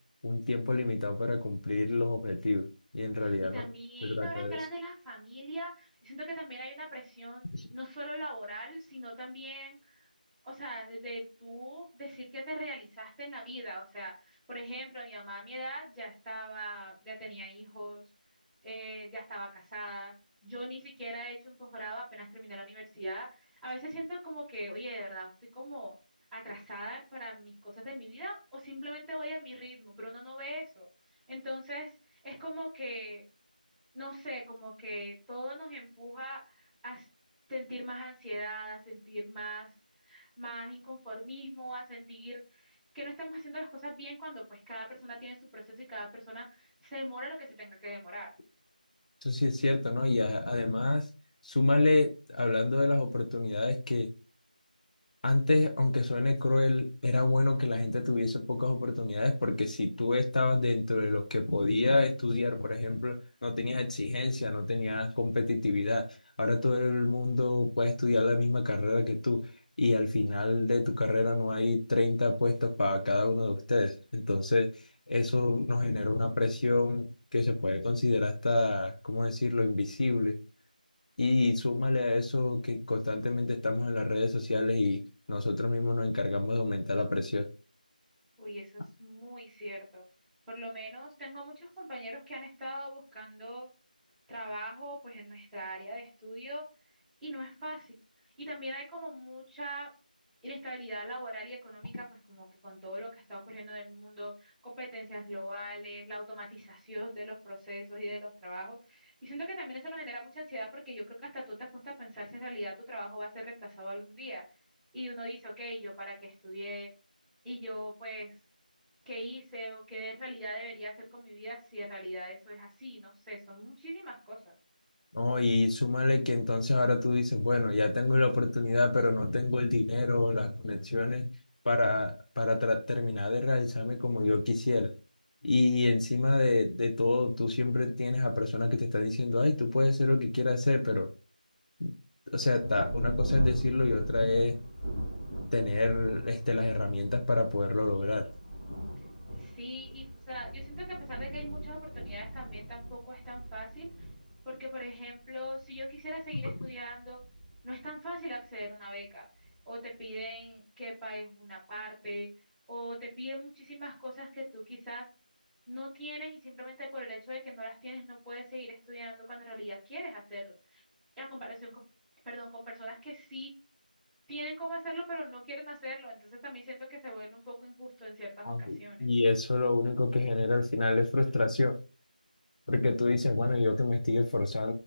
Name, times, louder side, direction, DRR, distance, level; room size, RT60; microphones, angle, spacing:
voice 1, 0.2-2.7 2.9-3.6 4.0-4.6 7.5-7.6 49.2-51.0 51.4-54.1 55.2-66.1 66.4-69.4 69.8-74.7 75.1-80.3 81.2-85.0 85.3-87.5 125.1-131.3 131.6-134.9 135.4-141.1 141.8-141.9 142.3-144.6 145.5-148.3 178.4-181.7 182.7-184.7, left 2 dB, 55° left, 4 dB, 0.5 m, -27 dB
voice 2, 3.2-7.4 7.7-10.1 10.4-18.0 18.6-20.1 20.4-25.9 26.3-30.9 31.3-31.9 32.2-33.2 33.9-37.0 37.5-39.7 40.1-48.3 88.4-90.0 90.5-93.7 94.3-96.6 97.2-98.0 98.4-99.9 100.4-114.4 114.9-116.9 117.4-118.3 119.0-124.5 149.3-153.9 154.4-157.2 157.6-159.3 159.7-162.3 162.7-165.0 165.7-170.8 171.2-171.7 172.2-173.5 174.3-179.1, equal, 5° right, -12 dB, 0.8 m, -41 dB
Thunder, 142.6-158.6 159.4-159.5 160.0-160.5, right 1 dB, 30° left, 0.9 m, -39 dB
3.6 x 2.3 x 2.2 m, 0.32 s
figure-of-eight pair, 170°, 5 cm